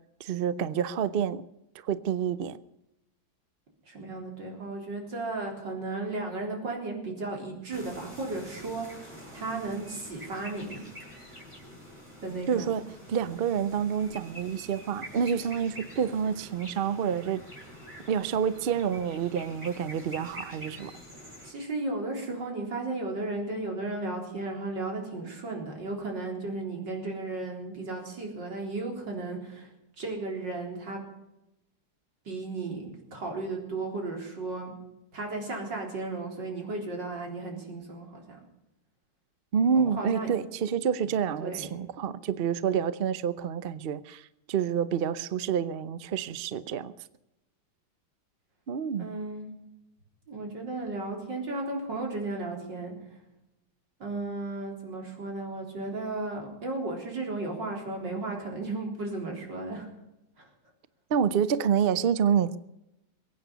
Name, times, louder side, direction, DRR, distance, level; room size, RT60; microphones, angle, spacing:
voice 1, 0.2-1.4 1.7-2.6 12.5-17.4 18.1-20.9 39.5-46.9 48.7-49.1 61.1-62.6, right 7 dB, 85° right, 15 dB, 0.5 m, -28 dB
voice 2, 3.9-10.8 12.2-12.8 21.4-29.7 30.0-31.0 32.2-34.7 35.1-38.4 39.7-40.3 41.4-41.7 49.0-49.4 50.3-52.9 54.0-59.9 60.4-60.5, right 2 dB, 65° right, 1 dB, 4.5 m, -35 dB
sound 1, 7.7-21.5, equal, 15° right, 5.4 m, -46 dB
22.5 x 9.3 x 6.8 m, 0.88 s
omnidirectional pair, 2.1 m